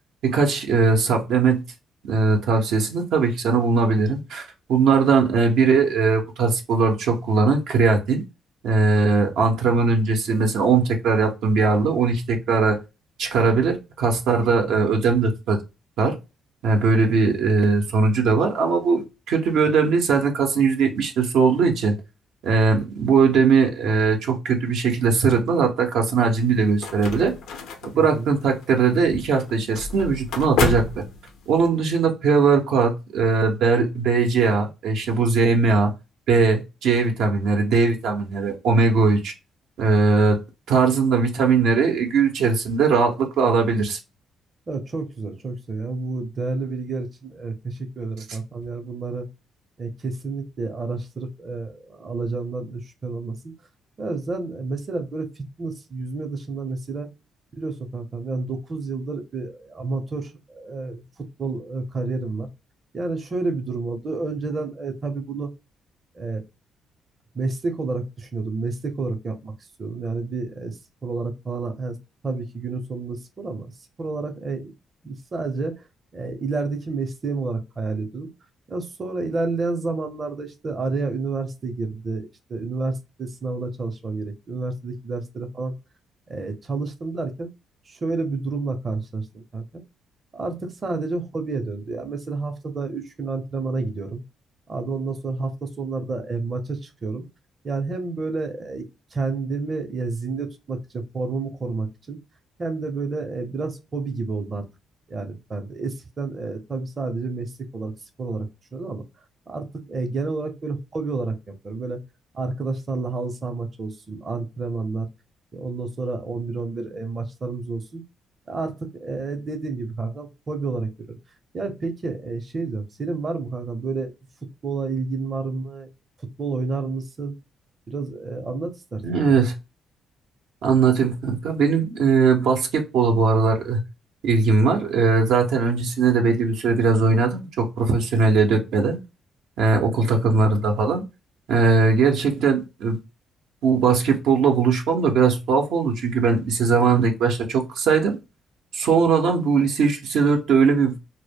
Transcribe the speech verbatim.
Birkaç e, supplement e, tavsiyesinde tabii ki sana bulunabilirim. Bunlardan e, biri e, bu tarz sporlarda çok kullanılan kreatin. E, Antrenman öncesi mesela on tekrar yaptığım bir ağırlığı on iki tekrara çıkarabilir. Kaslarda e, ödem de tutar. E, böyle bir e, sonucu da var. Ama bu kötü bir ödem değil. Zaten kasın yüzde yetmiş de su olduğu için e, bu ödemi e, çok kötü bir şekilde sırıtmaz. Hatta kasın hacmini de gösterebilir. Bıraktığın takdirde de iki hafta içerisinde vücut bunu atacaktır. Onun dışında pre-workout, e, B C A, e, işte bu Z M A, B, C vitaminleri, D vitaminleri, omega üç e, tarzında vitaminleri gün içerisinde rahatlıkla alabilirsin. Ya çok güzel, çok güzel ya. Bu değerli bilgiler için e, teşekkür ederim kankam. Yani bunları e, kesinlikle araştırıp e, alacağımdan şüphen olmasın. Ya sen e, mesela böyle fitness, yüzme dışında mesela biliyorsun kankam yani dokuz yıldır bir amatör e, futbol e, kariyerim var. Yani şöyle bir durum oldu. Önceden e, tabii bunu e, meslek olarak düşünüyordum. Meslek olarak yapmak istiyordum. Yani bir e, spor olarak falan e, tabii ki günün sonunda spor ama spor olarak e, sadece e, ilerideki mesleğim olarak hayal ediyordum. Ya sonra ilerleyen zamanlarda işte araya üniversite girdi. İşte üniversite sınavına çalışmam gerekti. Üniversitedeki derslere falan e, çalıştım derken şöyle bir durumla karşılaştım kanka. Artık sadece hobiye döndü. Ya mesela haftada üç gün antrenmana gidiyorum. Abi ondan sonra hafta sonlarda e, maça çıkıyorum. Yani hem böyle e, kendimi ya zinde tutmak için, formumu korumak için hem de böyle e, biraz hobi gibi oldu artık. Yani ben de eskiden e, tabii sadece meslek olarak, spor olarak düşünüyordum ama artık e, genel olarak böyle hobi olarak yapıyorum. Böyle arkadaşlarla halı saha maçı olsun, antrenmanlar, e, ondan sonra on bir on bir e, maçlarımız olsun. Artık e, dediğim gibi kanka hobi olarak görüyorum. Ya peki e, şey diyorum. Senin var mı kanka böyle futbola ilgin var mı? Futbol oynar mısın? Biraz e, anlat istersen. Evet, anlatayım kanka. Benim e, basketbola bu aralar e, ilgim var. E, zaten öncesinde de belli bir süre biraz oynadım. Çok profesyonelliğe dökmeden. E, okul takımlarında falan. E, Gerçekten e, bu basketbolla buluşmam da biraz tuhaf oldu. Çünkü ben lise zamanında ilk başta çok kısaydım. Sonradan bu lise üç, lise dörtte öyle bir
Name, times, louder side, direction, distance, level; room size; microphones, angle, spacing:
voice 1, 0.2-1.6 2.0-8.2 8.6-12.8 13.2-15.6 16.0-16.2 16.6-22.0 22.4-27.3 27.8-31.0 31.5-35.9 36.3-39.3 39.8-40.4 40.7-44.0 129.0-129.5 130.6-133.8 134.2-139.0 139.6-141.0 141.5-143.0 143.6-148.2 148.7-151.0, right 4 dB, 80° right, 0.6 m, -20 dB
voice 2, 14.5-14.8 27.9-28.3 44.7-49.3 49.8-53.5 54.0-57.1 57.5-61.0 61.4-62.5 62.9-65.5 66.1-66.4 67.3-69.5 69.8-72.0 72.2-73.7 74.0-74.7 75.0-75.8 76.1-78.3 78.7-85.7 86.3-87.5 87.9-89.8 90.3-94.2 94.7-97.3 97.6-98.9 99.1-102.2 102.6-104.6 105.1-107.9 108.2-109.0 109.5-112.0 112.3-115.1 115.5-118.0 118.5-121.2 121.5-124.1 124.6-125.9 126.4-127.3 127.9-129.4, right 3 dB, 40° right, 0.6 m, -30 dB
sound 1, 26.4-31.7, left 5 dB, 85° left, 0.5 m, -30 dB
2.1 x 2.0 x 3.3 m
cardioid pair, 90°, 0 cm